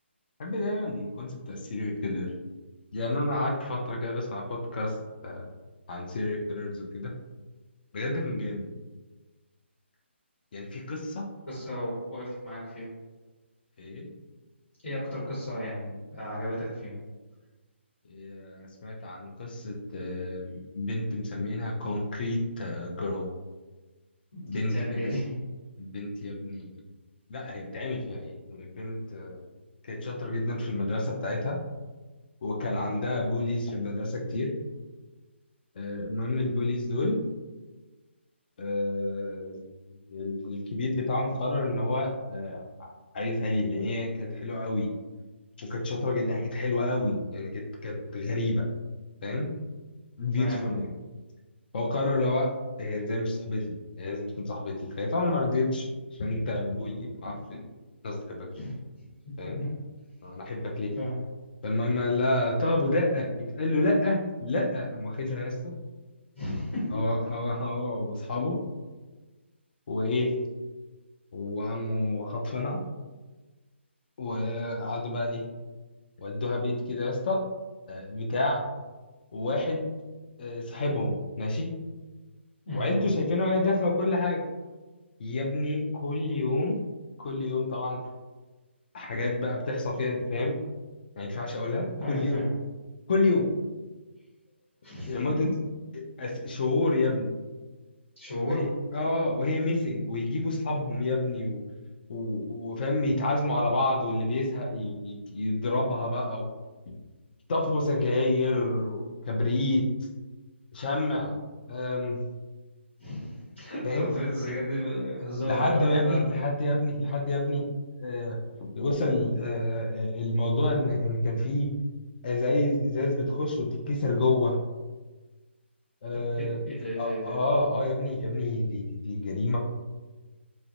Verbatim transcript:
بحب دايما يكون السيريال كيلر. يعني انا قعدت فتره كده بسمع بودكاست آه، عن سيريال كيلرز وكده. بجد كان جامد. يعني في قصه. قصة وقفت معاك فيهم. ايه. ايه اكتر قصة يعني عجبتك فيهم؟ إيه، سمعت عن قصه آه، بنت مسمينها كونكريت جيرل. دي بنت بتعمل ايه كده. دي؟ بنت يا ابني. لا، هي بتعمل فيها ايه؟ هي بنت آه، كانت شاطره جدا في المدرسه بتاعتها، وكان عندها بوليز في المدرسه كتير. آه، المهم البوليز دول، آه، الكبير بتاعهم قرر ان هو آه، عايزها ليه، لان هي كانت حلوه قوي وكانت شاطره جدا. هي كانت حلوه قوي، يعني كانت كانت غريبه. فاهم؟ فاهم. بيوتيفول يعني. فهو قرر اللي هو هي ازاي مش صاحبتي، هي لازم تكون صاحبتي. فهي طبعا ما رضيتش عشان انت بولي معفن، الناس تحبكش. فاهم؟ انا احبك ليه؟ فاهم. فالمهم قال لها طب لا، يتقال له لا لا، قام واخدها يا اسطى. هو هو هو واصحابه، وايه، وقاموا خاطفينها، وقعدوا بقى ايه، ودوها بيت كده يا اسطى، آه، بتاع واحد آه، صاحبهم ماشي، مم. وعيلته شايفينه وهي داخله وكل حاجه. يا ابني كل يوم، كل يوم طبعا حاجات بقى بتحصل فيها، انت فاهم، ما ينفعش اقولها. كل ايوه يوم، فاهم. كل يوم لمده أس- شهور يا ابني. شهور. وهي اه وهي ميسنج، ويجيبوا اصحابهم يا ابني و... و... وفاهم يتعازموا على بعض، واللي بيزهق ي... ي- يضربها بقى، طفوا سجاير، كبريت، شمع. أم، فاهم؟ طب السجاير دي هزار لحد ما ولا يا ابني، بتاع؟ لحد يا ابني لحد يا ابني آه، وصل آه، آه، الموضوع ان ان كان في ازايز ازاز بتخش وتتكسر جوه. ايه اه إيه ده؟ ايه ده؟ اه ايه ده؟ اه آه، يا ابني يا ابني دي دي, دي جريمه.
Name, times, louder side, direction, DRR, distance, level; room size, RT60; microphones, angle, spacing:
voice 1, 0.4-2.3 2.9-4.9 5.2-5.5 5.9-7.1 7.9-8.7 10.5-11.3 13.8-14.1 18.1-23.3 24.5-25.2 25.8-26.7 27.3-29.4 29.8-31.6 32.4-34.5 35.8-37.2 38.6-39.6 39.9-44.9 45.6-48.6 49.2-49.5 50.2-50.9 51.7-52.5 52.8-55.9 56.2-57.6 58.0-58.5 59.4-59.6 60.2-60.9 61.6-65.7 66.9-68.7 69.9-70.3 71.3-72.8 74.2-75.4 76.2-77.4 77.9-78.6 79.3-79.8 80.4-81.7 82.7-84.4 85.2-86.8 87.2-88.0 88.9-90.6 91.2-92.4 93.1-93.5 95.1-95.5 95.9-97.3 98.5-101.6 102.1-106.5 106.9-107.0 107.5-109.8 110.7-111.4 111.7-112.2 113.8-114.1 115.4-117.6 118.0-121.7 122.2-124.6 126.0-126.6 127.0-129.6, left 2 dB, 50° left, -1 dB, 0.4 m, -29 dB
voice 2, 11.5-12.9 14.8-17.0 24.3-25.3 32.7-32.8 50.4-50.7 58.5-59.0 59.4-59.8 60.9-61.1 66.3-67.1 82.7-83.0 92.0-92.5 94.8-95.5 98.2-98.7 113.0-116.2 126.1-127.4, left 1 dB, 65° left, -8 dB, 1.2 m, -34 dB
2.4 x 2.1 x 2.5 m, 1.2 s
figure-of-eight pair, 150°, 7 cm